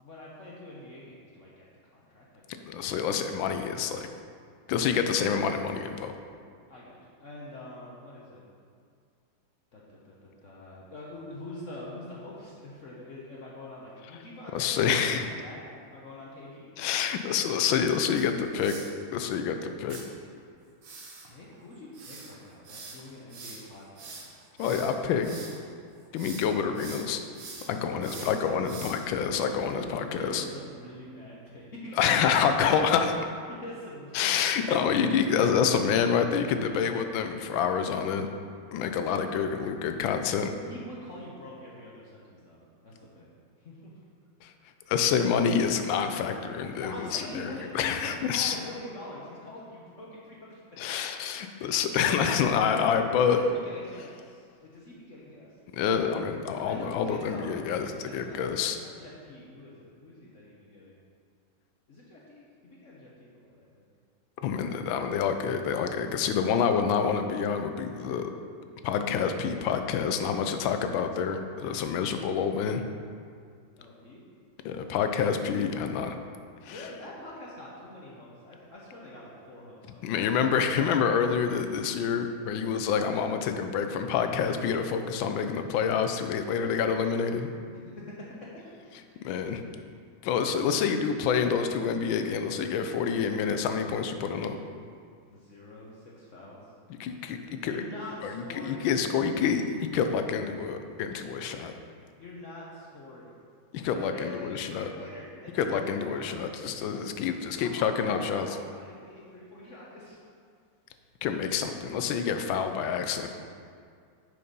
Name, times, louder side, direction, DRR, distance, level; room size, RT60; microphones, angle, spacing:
voice 1, 0.0-3.0 6.7-8.4 9.7-17.2 21.2-24.3 27.9-29.0 29.8-32.0 32.6-32.8 33.5-35.1 40.7-43.3 43.6-43.9 46.7-51.1 52.7-55.5 56.6-61.0 61.9-63.9 64.4-64.7 73.8-74.2 76.7-80.3 87.7-88.5 89.0-89.4 95.3-96.7 97.7-98.9 102.2-103.3 103.8-106.3 107.5-110.2, left 1 dB, 50° left, -5 dB, 1.0 m, -44 dB
voice 2, 2.7-4.1 4.7-6.1 14.5-15.3 16.8-18.7 19.1-20.0 24.6-25.3 26.1-27.2 27.7-30.4 32.0-33.1 34.1-38.3 38.7-40.5 44.4-44.5 44.9-47.5 47.7-48.6 50.8-53.4 55.7-58.8 64.4-68.3 68.8-72.8 74.6-76.2 76.6-76.7 80.0-87.5 89.2-89.6 90.2-94.6 97.0-97.8 98.2-99.6 99.9-101.7 103.7-104.9 105.6-108.5 111.2-113.3, left 7 dB, 80° left, 7 dB, 1.3 m, -27 dB
sound 1, 18.2-18.9 19.9-20.0 20.8-25.6 26.0-26.5 26.8-29.2, right 4 dB, 65° right, 1.6 m, -44 dB
6.8 x 5.1 x 5.3 m, 2.2 s
omnidirectional pair, 2.2 m